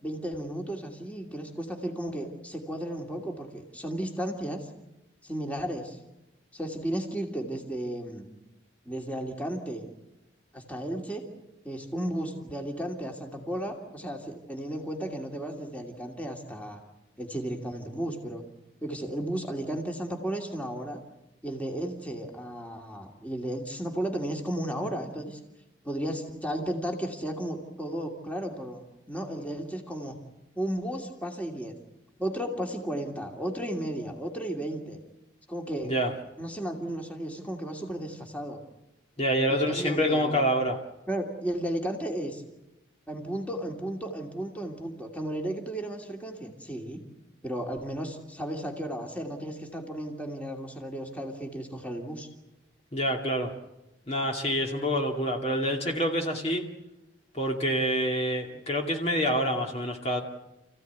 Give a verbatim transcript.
veinte minutos así, que les cuesta hacer como que se cuadren un poco, porque son distancias similares. O sea, si tienes que irte desde, desde Alicante hasta Elche, es un bus de Alicante a Santa Pola, o sea, teniendo en cuenta que no te vas desde Alicante hasta Elche directamente en bus, pero yo qué sé, el bus Alicante-Santa Pola es una hora, y el de Elche a, y el de Elche-Santa Pola también es como una hora, entonces podrías ya intentar que sea como todo claro, pero no, el de Elche es como un bus pasa y diez, otro pasa y cuarenta, otro y media, otro y veinte, es como que Ya, no se mantienen los horarios, es como que va súper desfasado. ya, y el otro siempre como cada hora. Claro, y el de Alicante es en punto, en punto, en punto, en punto. ¿Que molaría que tuviera más frecuencia? Sí, pero al menos sabes a qué hora va a ser. No tienes que estar poniendo a mirar los horarios cada vez que quieres coger el bus. Ya, claro. Nada, sí, es un poco locura. Pero el de Elche creo que es así porque creo que es media hora más o menos cada,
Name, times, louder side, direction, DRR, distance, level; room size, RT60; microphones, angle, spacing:
voice 1, 0.0-4.7 5.2-6.0 6.5-8.3 8.9-9.9 10.5-11.2 11.6-16.8 17.2-18.4 18.8-21.0 21.4-25.4 25.8-30.2 30.5-31.7 32.2-35.0 35.5-35.9 36.4-38.6 39.5-40.5 41.1-42.4 43.1-47.0 47.4-52.3, right 1 dB, 10° left, 2 dB, 2.6 m, -34 dB
voice 2, 39.2-40.8 52.9-53.5 54.1-56.7 57.3-60.2, equal, 35° left, 1 dB, 2.4 m, -27 dB
30.0 x 15.5 x 9.4 m, 0.98 s
head